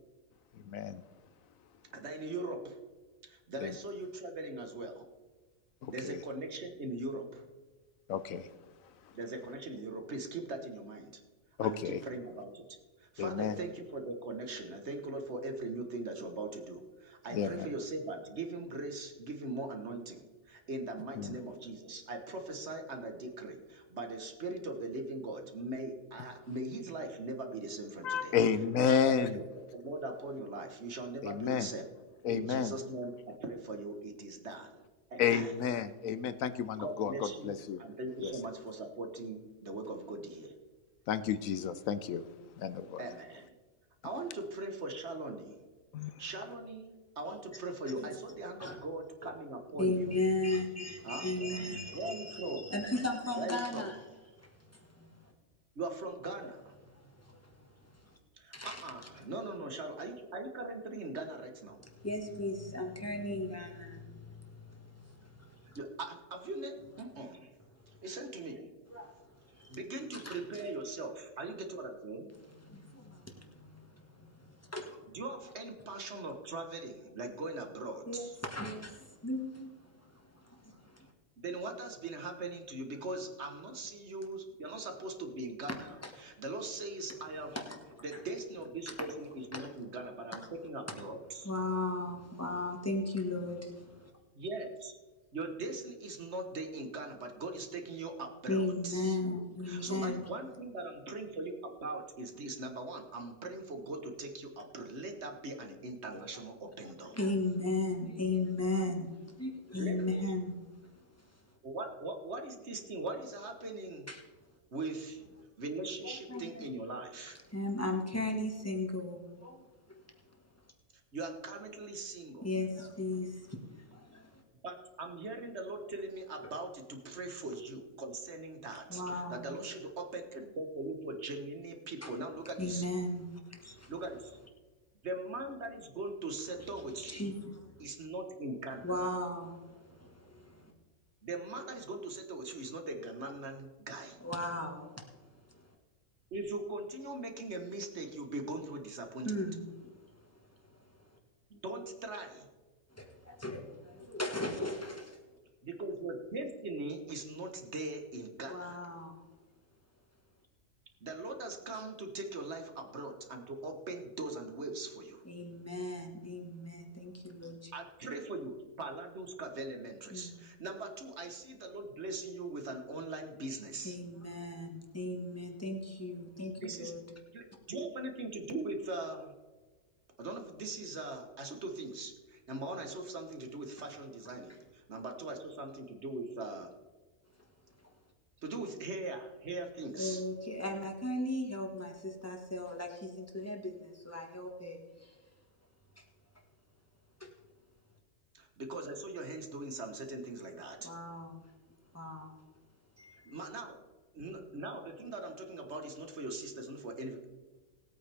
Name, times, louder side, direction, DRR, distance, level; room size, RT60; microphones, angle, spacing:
voice 1, 0.5-1.0 3.6-3.8 5.8-6.2 8.1-8.5 11.6-12.0 13.2-13.6 17.3-17.7 21.2-21.4 28.0-29.4 31.2-31.7 32.2-32.8 35.2-37.8 38.2-38.3 41.1-42.2 42.6-43.0 45.9-46.1, left 7 dB, 85° left, 13 dB, 1.1 m, -31 dB
voice 2, 1.9-2.8 3.2-5.1 5.9-7.5 9.1-11.1 11.6-12.6 13.0-28.3 28.8-29.4 29.7-31.9 32.3-34.7 35.1-35.5 36.8-40.6 43.0-43.5 44.0-45.6 46.0-50.1 51.0-51.3 51.9-52.7 53.4-53.9 55.7-56.7 58.4-61.8 65.7-67.5 68.0-68.7 69.7-72.3 75.1-78.4 81.4-85.8 86.2-87.6 88.0-91.5 94.3-95.0 95.3-99.2 99.7-107.2 109.7-110.0 111.6-114.1 114.7-115.2 115.6-117.4 121.1-122.5 124.6-132.9 133.9-134.4 135.0-137.2 137.8-138.9 141.2-144.2 146.3-149.4 151.5-152.5 155.6-158.8 161.0-165.2 167.7-174.0 176.6-177.0 177.3-179.3 180.2-186.7 188.4-190.2 198.3-200.9 203.2-203.8 204.1-207.3, right 2 dB, 55° right, 5 dB, 1.6 m, -41 dB
voice 3, 49.8-54.0 54.4-55.3 56.9-57.7 58.0-58.1 58.5-58.8 61.9-65.8 68.9-69.1 69.6-69.7 70.1-70.4 72.6-75.0 78.1-81.1 88.9-89.0 89.5-89.6 91.4-94.1 98.5-100.3 106.1-106.2 107.1-110.6 114.1-114.2 116.0-116.7 117.5-119.6 119.9-120.0 122.4-124.4 128.9-129.4 132.0-132.1 132.6-133.2 133.5-133.9 137.1-137.7 138.8-140.7 144.2-144.9 149.2-149.9 153.0-155.2 158.5-159.2 165.2-167.7 170.1-170.3 173.8-177.0 189.9-194.8 196.0-196.1 197.2-197.3 200.8-201.4 201.9-202.3 203.0-203.4, left 2 dB, 10° left, 1 dB, 1.6 m, -37 dB
19.5 x 8.7 x 3.5 m, 1.3 s
omnidirectional pair, 1.4 m